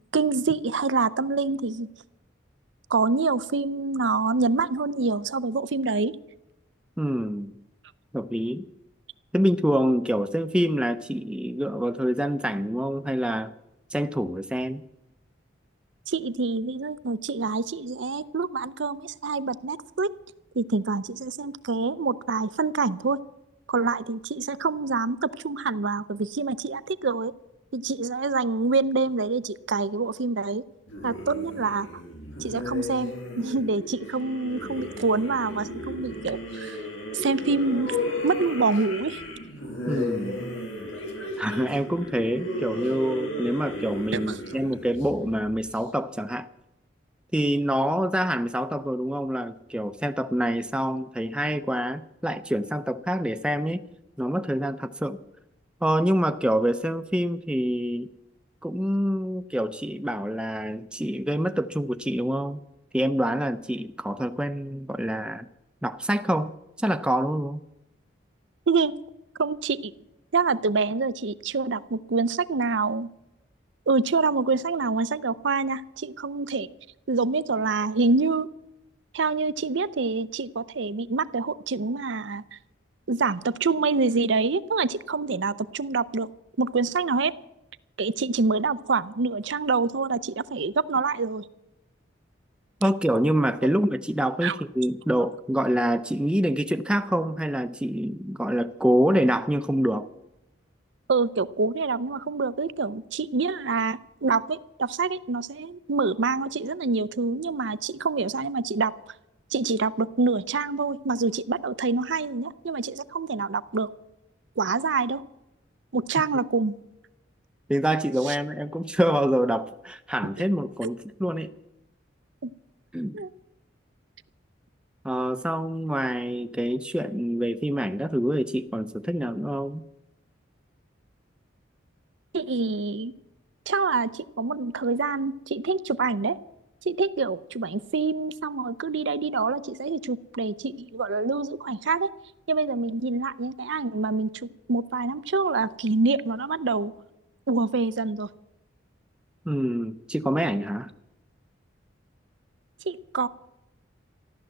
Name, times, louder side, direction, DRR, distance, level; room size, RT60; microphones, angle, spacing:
voice 1, 0.1-1.9 2.9-6.1 16.1-20.1 20.5-23.2 23.7-27.3 27.7-30.6 31.0-31.9 32.4-36.8 37.1-38.0 38.2-39.2 44.1-44.6 68.7-68.9 69.4-69.9 70.3-73.1 73.9-76.7 77.1-78.5 79.1-82.6 83.1-86.3 86.6-87.3 88.0-91.4 93.6-93.7 94.4-94.6 101.1-108.9 109.5-113.9 114.6-115.2 115.9-116.8 118.3-118.4 120.8-120.9 122.4-122.5 123.1-123.3 132.3-133.1 133.7-136.4 136.8-142.1 142.5-146.9 147.5-148.3 152.9-153.3, right 4 dB, 70° right, 17 dB, 0.6 m, -26 dB
voice 2, 7.0-7.5 8.1-8.6 9.3-13.5 13.9-14.8 39.9-40.4 41.4-46.5 47.3-53.8 54.2-55.2 55.8-58.1 58.6-62.6 62.9-65.5 65.8-66.5 66.8-67.6 92.8-100.1 117.7-121.5 122.9-123.1 125.0-129.8 149.5-150.9, equal, 5° right, 8 dB, 0.5 m, -26 dB
sound 1, 30.9-45.8, left 1 dB, 85° left, 5.2 m, -34 dB
14.5 x 12.0 x 7.6 m, 0.87 s
head